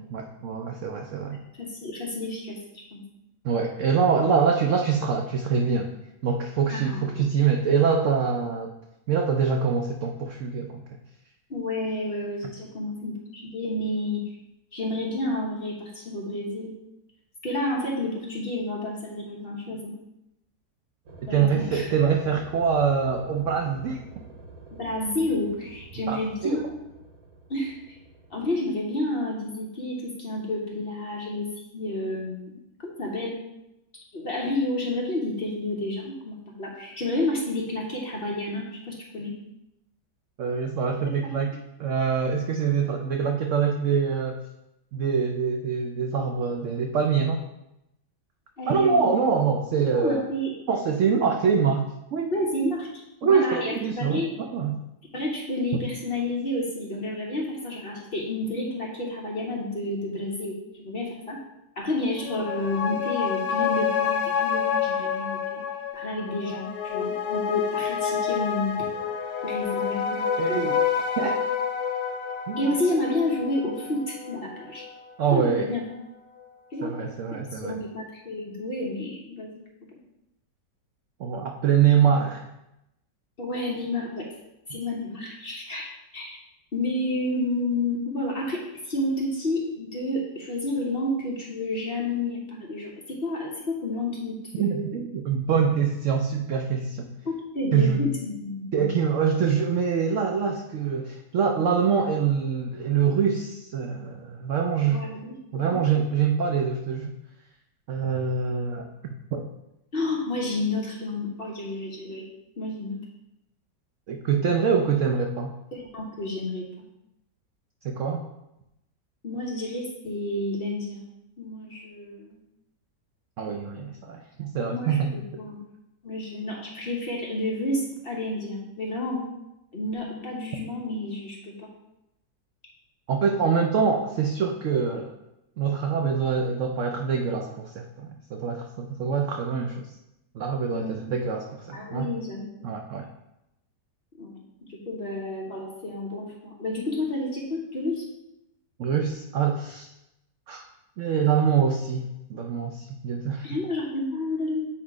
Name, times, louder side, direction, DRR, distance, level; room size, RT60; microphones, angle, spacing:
voice 1, 0.1-1.4 3.4-5.9 6.2-8.7 9.1-10.8 21.3-24.0 26.1-26.6 40.4-41.5 41.8-44.4 44.9-47.4 48.7-50.2 50.7-51.9 52.1-52.3 53.2-54.8 70.4-70.8 71.2-71.4 72.5-72.6 75.2-75.7 76.8-77.8 81.2-82.5 84.7-84.8 94.6-97.1 97.7-98.0 98.7-105.0 105.5-107.1 107.9-108.9 109.3-109.5 114.1-115.5 117.8-118.2 123.4-125.1 133.1-135.1 135.6-139.9 140.3-142.1 142.6-143.1 148.8-149.9 150.5-150.6 151.0-153.6, right 6 dB, 75° right, 3 dB, 0.7 m, -24 dB
voice 2, 1.6-2.6 2.9-3.0 6.7-7.3 11.5-14.3 14.7-16.7 17.4-20.0 21.3-21.9 24.8-26.7 27.5-27.8 28.3-33.4 34.1-39.3 41.0-41.4 48.6-49.2 49.7-50.6 52.3-52.9 53.2-54.4 55.1-61.4 61.8-65.6 65.9-68.8 69.4-70.6 72.6-74.9 75.3-75.8 76.7-76.9 77.3-79.6 83.4-84.3 84.7-85.9 86.1-86.4 86.7-95.0 97.2-98.9 104.9-105.4 105.7-105.8 109.9-112.3 112.6-113.0 115.7-116.8 119.2-121.1 121.4-122.4 124.6-125.6 126.0-129.2 129.7-131.7 140.7-141.0 141.7-142.5 144.2-144.4 144.7-148.0 153.4-154.7, left 1 dB, 40° left, -2 dB, 1.0 m, -30 dB
sound 1, 21.1-28.5, right 2 dB, 60° right, 1.2 m, -46 dB
sound 2, 62.1-75.0 75.3-75.4, left 7 dB, 85° left, 1.2 m, -28 dB
8.3 x 2.9 x 4.7 m, 0.88 s
omnidirectional pair, 1.9 m